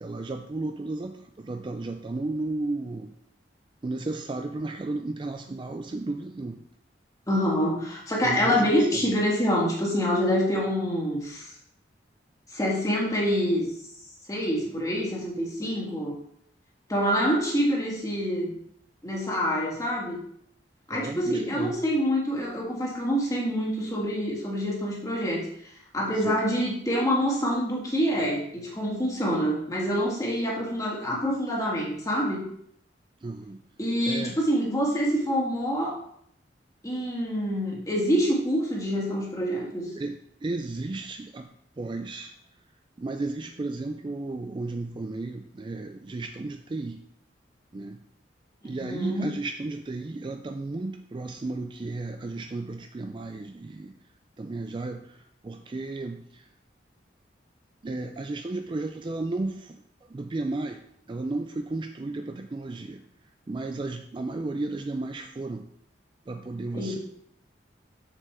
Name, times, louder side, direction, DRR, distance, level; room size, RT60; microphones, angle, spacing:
voice 1, 0.0-3.1 3.8-6.6 8.2-9.1 20.9-21.8 26.2-26.4 33.2-33.6 34.1-34.4 39.9-42.3 43.0-47.0 47.7-48.0 48.6-54.0 54.4-56.5 57.8-63.0 63.5-65.7 66.3-67.0, right 2 dB, 25° right, 6 dB, 0.3 m, -34 dB
voice 2, 7.3-11.5 12.5-13.7 14.3-16.1 16.9-18.5 19.0-20.2 20.9-32.5 33.8-36.0 36.8-39.9 48.6-49.3 66.7-67.0, equal, 20° left, -3 dB, 1.8 m, -26 dB
7.2 x 6.6 x 3.3 m, 0.69 s
head